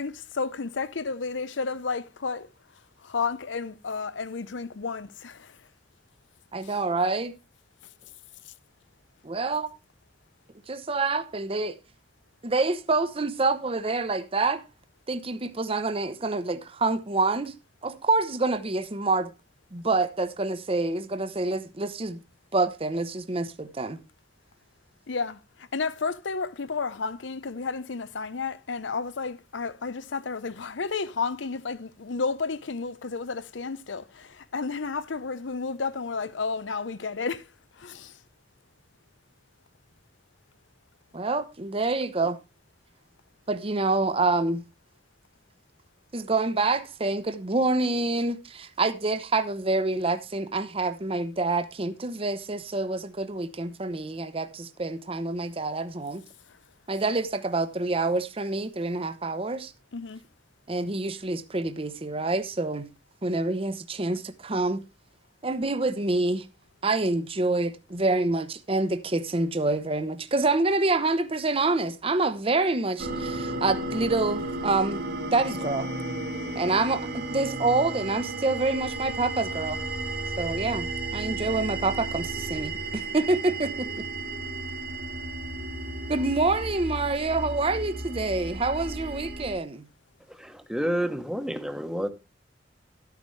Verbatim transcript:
so consecutively. They should have like put honk and uh and we drink once. I know, right? Well, it just so happened they they exposed themselves over there like that, thinking people's not gonna it's gonna like honk one. Of course, it's gonna be a smart butt that's gonna say it's gonna say let's let's just bug them, let's just mess with them. Yeah. And at first, they were people were honking because we hadn't seen a sign yet. And I was like, I, I just sat there. I was like, why are they honking? It's like nobody can move because it was at a standstill. And then afterwards, we moved up and we're like, oh, now we get it. Well, there you go. But, you know, um, just going back, saying good morning. I did have a very relaxing, I have, my dad came to visit, so it was a good weekend for me. I got to spend time with my dad at home. My dad lives like about three hours from me, three and a half hours. Mm-hmm. And he usually is pretty busy, right? So whenever he has a chance to come and be with me, I enjoy it very much. And the kids enjoy it very much. Because I'm going to be one hundred percent honest. I'm a very much a little um, daddy's girl. And I'm this old and I'm still very much my papa's girl. So yeah, I enjoy when my papa comes to see me. Good morning, Mario. How are you today? How was your weekend? Good morning, everyone.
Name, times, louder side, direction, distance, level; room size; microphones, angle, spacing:
voice 1, 0.0-2.5 3.0-5.6 6.6-6.7 8.5-8.6 25.1-37.5 37.8-38.2 59.9-60.2, left 4 dB, 80° left, 0.7 m, -32 dB
voice 2, 6.5-7.3 9.2-9.7 10.7-11.8 12.4-14.6 15.1-17.5 17.8-19.3 19.7-22.2 22.5-24.0 41.1-42.4 43.5-44.6 46.1-56.2 56.9-59.7 60.7-62.9 63.2-64.8 65.4-66.5 66.8-75.0 75.3-75.9 76.6-79.8 80.4-84.0 86.1-89.9, right 3 dB, 30° right, 0.8 m, -27 dB
sound 1, 73.0-89.6, right 2 dB, 60° right, 1.7 m, -33 dB
voice 3, 90.3-92.1, equal, 5° right, 1.1 m, -29 dB
12.5 x 9.4 x 3.3 m
head